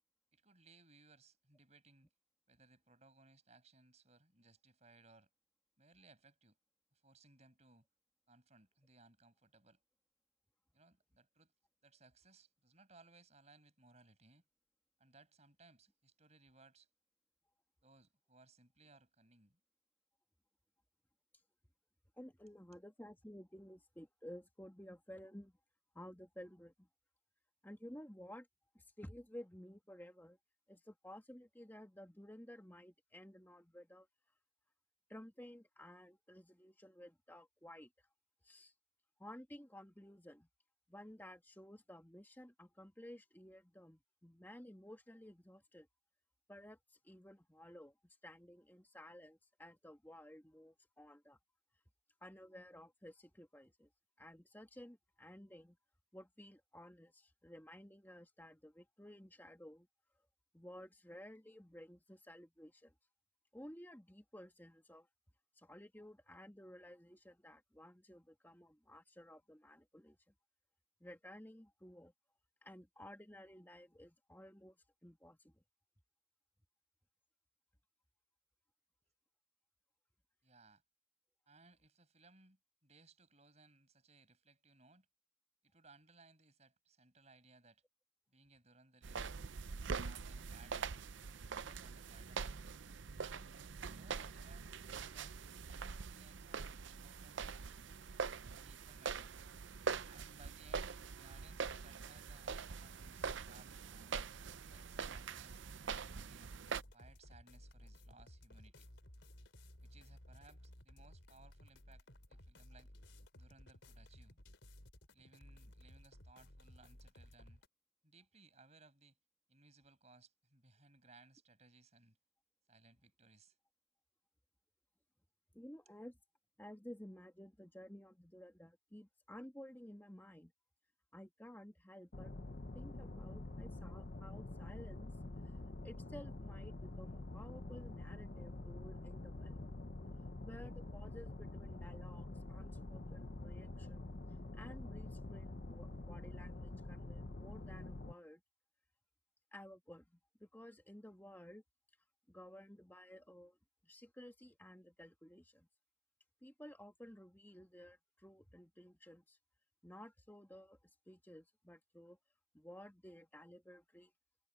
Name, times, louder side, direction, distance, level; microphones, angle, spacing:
voice 1, 0.3-2.1 2.5-5.3 5.8-6.6 6.9-7.9 8.3-9.8 10.7-11.5 11.8-14.4 15.0-16.9 17.8-19.6 22.5-22.8 79.0-79.1 80.4-80.8 81.5-85.1 85.6-87.8 88.3-89.3 89.8-91.0 91.5-92.5 93.2-93.5 93.8-95.3 95.8-98.0 98.5-99.4 100.0-104.2 104.7-106.5 106.9-108.9 109.8-112.9 113.3-114.4 115.1-117.6 118.0-119.2 119.5-122.2 122.7-123.6 125.9-126.0, right 3 dB, 35° right, 6.0 m, -65 dB
voice 2, 22.2-25.6 25.9-26.9 27.6-28.5 28.7-30.4 30.7-34.1 35.1-37.9 38.4-38.7 39.2-40.5 40.9-45.9 46.5-51.4 52.2-53.9 54.2-55.8 56.1-59.9 60.5-62.9 63.5-65.1 65.6-70.2 71.0-72.1 72.6-74.8 75.0-75.6 125.5-126.1 126.6-130.5 131.1-132.3 132.7-135.1 135.8-139.6 140.4-144.1 144.5-148.4 149.5-151.6 152.3-153.6 153.8-155.7 156.4-159.4 159.8-160.8 161.1-162.2 162.5-164.1, equal, 10° left, 2.1 m, -55 dB
sound 1, 89.0-106.8, right 5 dB, 70° right, 0.6 m, -44 dB
sound 2, 106.6-117.7, left 1 dB, 65° left, 3.8 m, -58 dB
sound 3, 132.1-148.1, left 2 dB, 50° left, 0.9 m, -47 dB
head